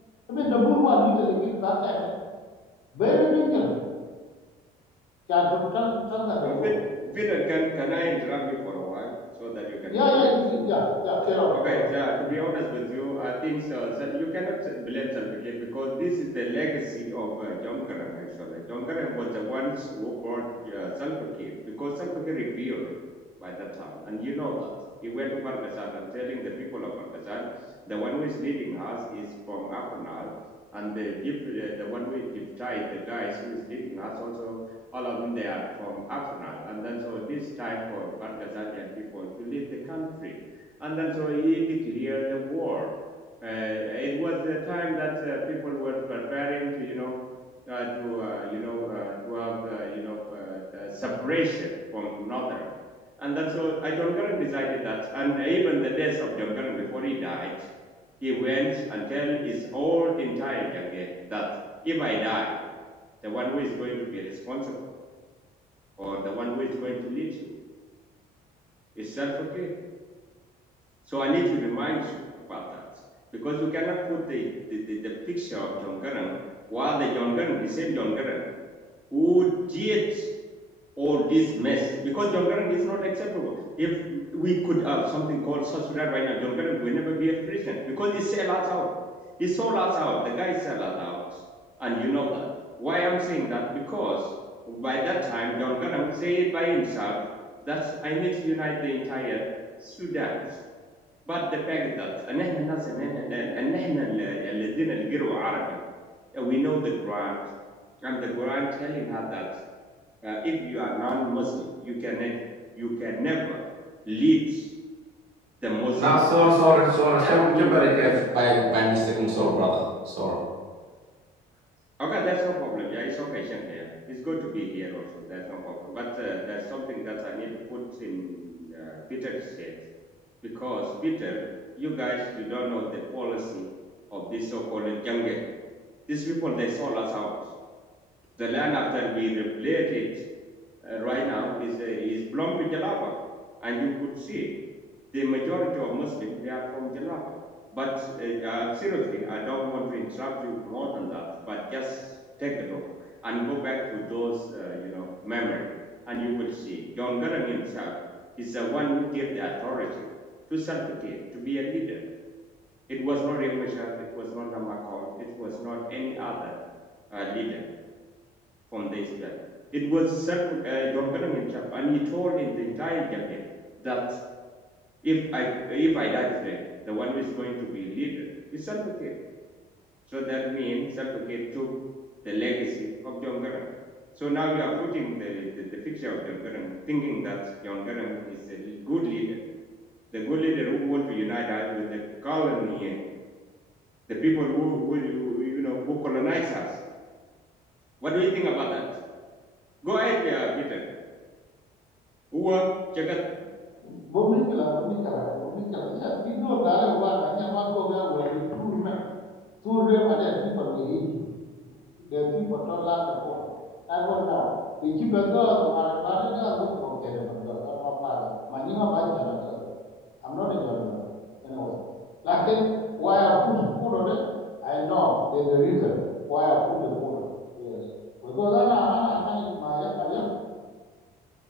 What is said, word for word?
tapi da burwa ni da ke ba ta very dangerous can can can da Peter can can I interrupt you for a while so that you can yeah yeah yeah yeah clear okay yeah to be honest with you I think so that you cannot blame Salva because this is the legacy of uh, John Garang actually John Garang was the ones who brought uh, Salva because Salva rebelled by that time and you know he went to Pakistan and telling the people of Pakistan the one who is leading us is from Apanal and the, the, the one who tied the guys who is leading us also all of them they are from Apanal and then so this time for Pakistani people to leave the country and then so he declared the war. Uh, it was the time that uh, people were preparing to you know uh, to uh, you know uh, to have uh, you know uh, separation from northern. And that's so John Garang decided that, and even the death of John Garang before he died, he went and tell his whole entire gang that if I die, the one who is going to be responsible, or the one who is going to lead you, is Salva Kiir. So I need to remind you about that, because you cannot put the, the, the, the picture of John Garang, while the John Garang, the same John Garang, who did all this mess, because John Garang is not acceptable. If we could have something called South Sudan right now, John Garang will never be a president, because he sell us out. He sold us out, the guy sell us out, and you know that. Why I'm saying that? Because by that time, John Garang said by himself that I need to unite the entire Sudan. But the fact that we know the Quran, and the Quran telling her that Uh, if you are non-Muslim, you can you can never lead the Muslim. No, sorry, sorry, sorry. I'm very careful by by mistaking, sorry, brother. Sorry. Okay, that's no problem. Yeah, it's okay, here. It's good to be here also. That's no problem. But uh, there's something that I need to put in uh, Peter's head, because Peter, you guys, you don't know the policy of this so-called jungle. These people, they sold us out. The land after we replayed it uh, right now is, uh, is belong to Jalapa, and you could see the majority of Muslims, they are from Jalapa. But uh, uh, seriously, I don't want to interrupt you more than that, but just take a look and go back to those, uh, you know, memories, and you will see John Garang himself is the one who gave the authority to Salva Kiir to be a leader. It was not Riek Machar, it was not Namakon, it was not any other uh, leader from this land. It was John Garang himself, and he told in the entire campaign that if I if I die today, the one who is going to be leader is Salva Kiir. So that means Salva Kiir took the legacy of John Garang. So now you are putting the, the, the picture of John Garang, thinking that John Garang is a good leader, the good leader who want to unite us with the colony, the people who, who you know who colonize us. What do you think about that? Go ahead, uh, Peter. Uwa, jagat. Bumikala, bumikala, bumikala. We know that what I can go there where the two men, two real people believe. The people don't laugh at all. I don't know. The keep a girl to our father, look okay, our father. My name is I'm not a German. Anyway. Like why I put food on it, I know there's a reason why I put the food. Because I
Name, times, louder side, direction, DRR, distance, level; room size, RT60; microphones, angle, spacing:
voice 1, 0.3-2.1 2.9-3.7 5.3-6.7 9.9-11.8 203.8-209.0 209.6-211.2 212.1-213.4 213.9-214.4 214.8-219.6 220.2-221.0 221.4-221.7 222.2-222.6 223.0-224.2 224.6-225.9 226.3-227.2 227.6-227.8 228.2-230.3, left 2 dB, 80° left, -5 dB, 1.7 m, -25 dB
voice 2, 6.4-9.1 9.4-10.3 11.5-22.9 23.4-24.7 25.0-27.5 27.9-30.3 30.7-34.6 34.9-40.3 40.8-42.9 43.4-47.2 47.7-52.6 53.2-57.5 58.2-61.4 61.8-62.5 63.2-64.7 66.0-67.5 69.0-69.7 71.1-72.8 73.4-76.4 76.7-78.4 79.1-80.3 81.0-83.5 83.8-88.9 89.4-91.4 91.8-92.4 92.8-94.3 94.7-97.2 97.7-99.4 99.8-100.4 101.3-105.8 106.3-107.4 108.0-109.4 110.2-112.4 112.8-113.6 114.1-114.7 115.6-116.2 117.2-118.2 122.0-129.7 130.5-131.4 131.8-133.7 134.1-135.4 136.1-137.3 138.4-140.1 140.8-143.1 143.6-144.5 145.1-147.2 147.7-152.1 152.4-152.8 153.2-155.7 156.1-157.9 158.4-160.0 160.5-162.0 162.9-165.1 165.4-166.6 167.1-167.6 168.7-169.3 169.7-173.4 173.8-174.2 175.0-176.6 176.9-178.2 178.5-179.1 180.1-181.7 182.2-183.6 184.2-187.4 187.6-189.4 190.1-193.0 194.2-196.8 198.0-198.8 199.8-200.8 202.3-202.7 202.9-203.2, right 1 dB, 10° right, -7 dB, 1.8 m, -29 dB
voice 3, 116.0-119.8 120.1-120.3, equal, 80° right, -5 dB, 1.8 m, -21 dB
8.3 x 5.5 x 2.4 m, 1.5 s
cardioid pair, 110°, 17 cm